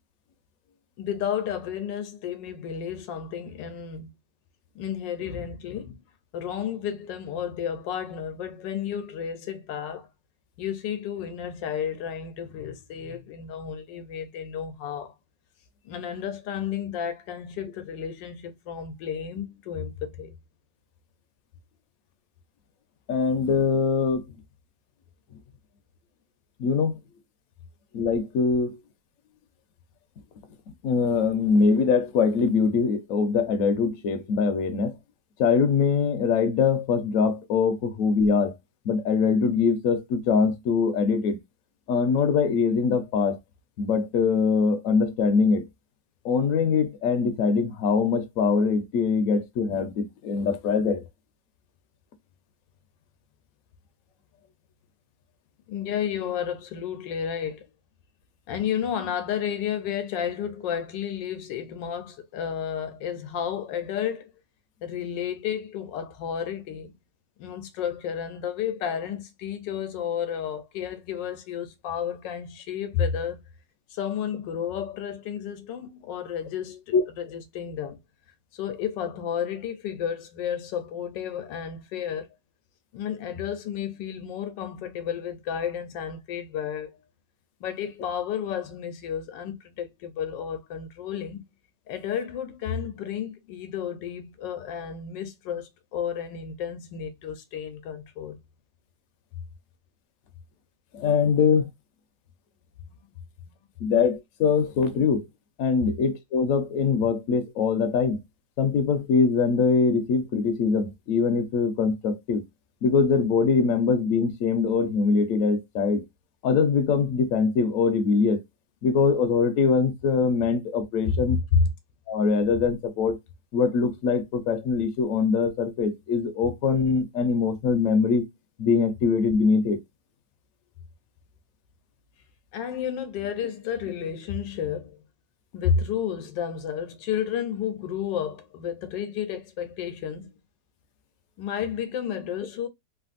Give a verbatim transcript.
Without awareness, they may believe something in, inherently wrong with them or their partner. But when you trace it back, you see two inner child trying to feel safe in the only way they know how. And understanding that can shift the relationship from blame to empathy. And uh, you know, like uh, Uh, maybe that's quietly beauty of the adulthood shaped by awareness. Childhood may write the first draft of who we are, but adulthood gives us the chance to edit it, uh, not by erasing the past, but uh, understanding it, honoring it, and deciding how much power it uh, gets to have this in the present. Yeah, you are absolutely right. And you know, another area where childhood quietly leaves its marks uh, is how adult related to authority and structure, and the way parents, teachers, or uh, caregivers use power can shape whether someone grow up trusting system or resist resisting them. So, if authority figures were supportive and fair, and adults may feel more comfortable with guidance and feedback, but if power was misused, unpredictable, or controlling, adulthood can bring either deep uh, and mistrust or an intense need to stay in control. And uh, That's uh, so true, and it shows up in workplace all the time. Some people freeze when they receive criticism, even if uh, constructive, because their body remembers being shamed or humiliated as a child. Others become defensive or rebellious because authority once uh, meant oppression uh, rather than support. What looks like professional issue on the surface is often an emotional memory being activated beneath it. And you know, there is the relationship with rules themselves. Children who grew up with rigid expectations might become adults who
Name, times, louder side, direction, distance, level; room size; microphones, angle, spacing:
voice 1, 1.0-4.1 4.7-6.0 6.3-10.1 10.6-15.1 15.8-20.4 55.7-57.7 58.5-64.3 64.8-66.9 67.4-73.4 73.9-78.0 78.5-82.3 82.9-87.0 87.6-91.4 91.9-98.4 121.0-121.2 121.5-121.7 132.5-135.0 135.5-140.4 141.4-142.7, left 8 dB, 90° left, 1.3 m, -31 dB
voice 2, 23.1-24.2 26.6-27.0 27.9-28.8 30.8-35.0 35.4-38.6 38.8-41.4 41.9-43.4 43.8-45.6 46.2-51.0 76.9-77.0 100.9-101.7 103.8-105.3 105.6-108.2 108.6-112.4 112.8-116.0 116.4-118.4 118.8-121.4 122.1-123.2 123.5-128.3 128.6-129.8, left 5 dB, 65° left, 0.9 m, -23 dB
3.3 x 2.4 x 2.5 m
omnidirectional pair, 1.9 m